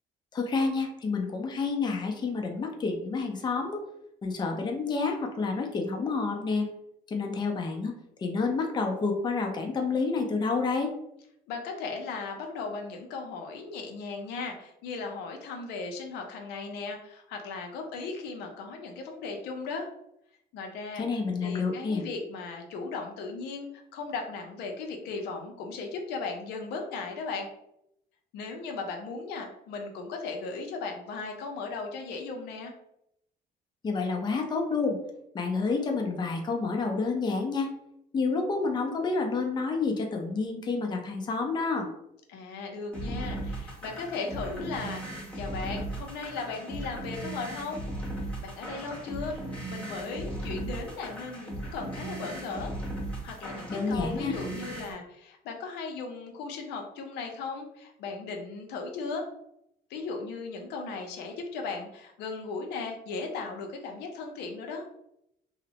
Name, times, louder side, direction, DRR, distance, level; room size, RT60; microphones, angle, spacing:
voice 1, 0.3-3.8 4.2-6.7 7.1-7.9 8.2-10.9 20.9-22.0 33.8-35.0 35.3-37.7 38.1-41.9 53.7-54.3, left 4 dB, 25° left, 2 dB, 0.5 m, -29 dB
voice 2, 11.5-19.9 20.5-21.0 21.4-27.5 28.3-32.7 42.3-47.8 48.2-52.7 53.2-59.3 59.9-64.9, left 4 dB, 80° left, 2 dB, 0.5 m, -37 dB
sound 1, 42.9-54.9, right 1 dB, 10° left, 1.0 m, -37 dB
2.8 x 2.0 x 2.8 m, 0.79 s
cardioid pair, 110°, 17 cm